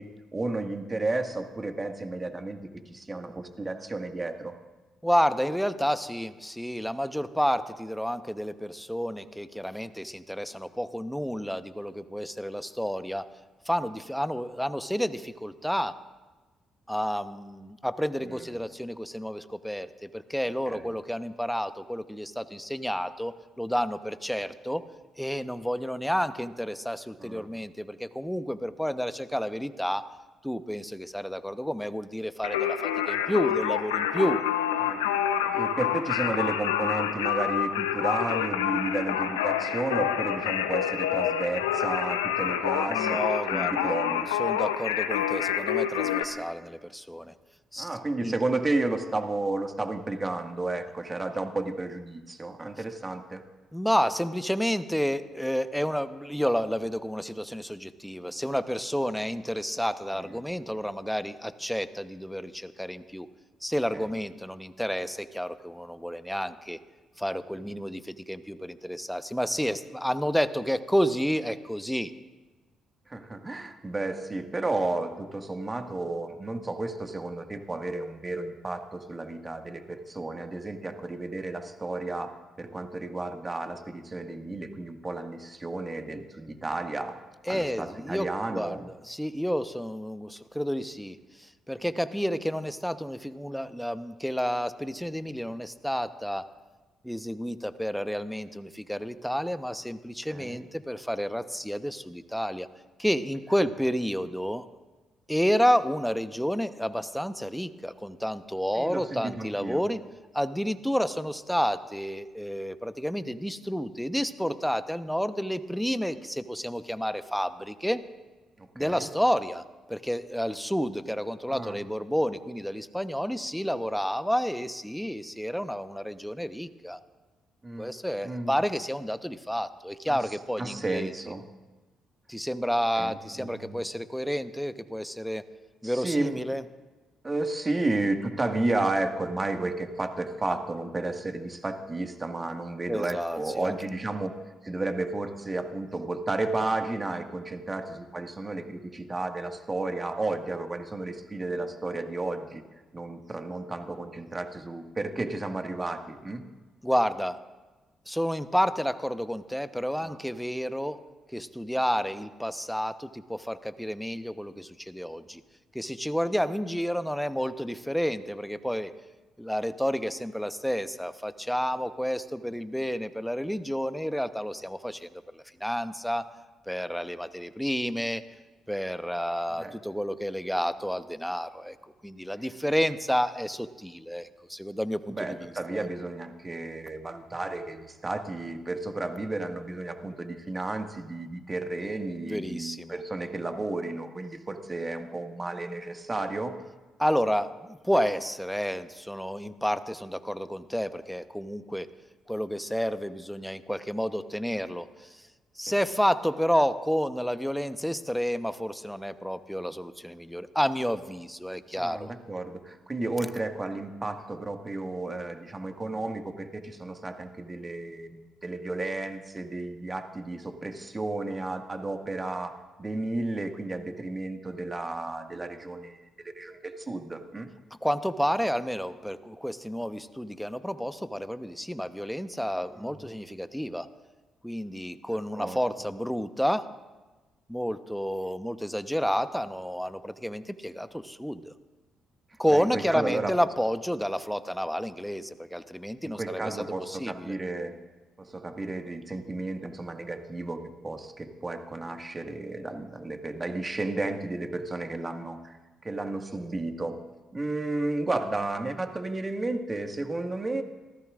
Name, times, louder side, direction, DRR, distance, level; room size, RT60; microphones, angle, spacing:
voice 1, 0.0-4.6 18.3-18.5 20.7-20.9 27.2-27.5 34.8-35.0 35.4-43.2 43.5-44.3 47.8-53.4 60.4-60.5 63.9-64.1 73.1-87.2 87.5-88.8 100.3-100.7 108.8-109.8 118.6-119.1 121.5-121.8 127.6-128.0 128.2-128.5 130.1-130.2 130.6-131.4 133.0-133.8 135.8-136.4 137.2-144.3 144.6-152.6 152.9-156.5 160.0-160.2 179.6-179.8 185.1-196.6 205.7-205.8 211.7-222.5 222.8-227.5 232.8-233.1 235.3-235.6 242.5-243.3 246.0-247.8 248.2-255.6 255.8-257.0 257.3-260.6, right 2 dB, 30° right, 5 dB, 1.8 m, -32 dB
voice 2, 5.0-13.3 13.7-15.9 16.9-24.8 25.2-30.0 30.4-34.4 42.9-43.9 44.4-47.3 47.7-47.9 48.2-48.3 53.7-63.3 63.6-66.8 67.2-72.1 87.5-96.4 97.0-102.7 103.0-104.6 105.3-110.0 110.3-118.0 118.8-127.0 127.8-131.1 132.3-135.4 135.8-136.6 142.9-143.7 156.8-157.4 158.1-161.0 161.3-165.4 165.7-168.9 169.4-176.3 176.7-178.2 178.7-181.8 182.0-185.9 192.2-193.0 197.0-201.9 202.3-205.2 205.6-212.1 227.8-233.9 234.4-236.7 237.5-241.5 242.4-247.3, equal, ahead, 11 dB, 1.0 m, -30 dB
Singing, 32.4-46.2, left 10 dB, 85° left, 0.7 m, -27 dB
27.0 x 16.5 x 2.6 m, 1.2 s
hypercardioid pair, 45°, 0 cm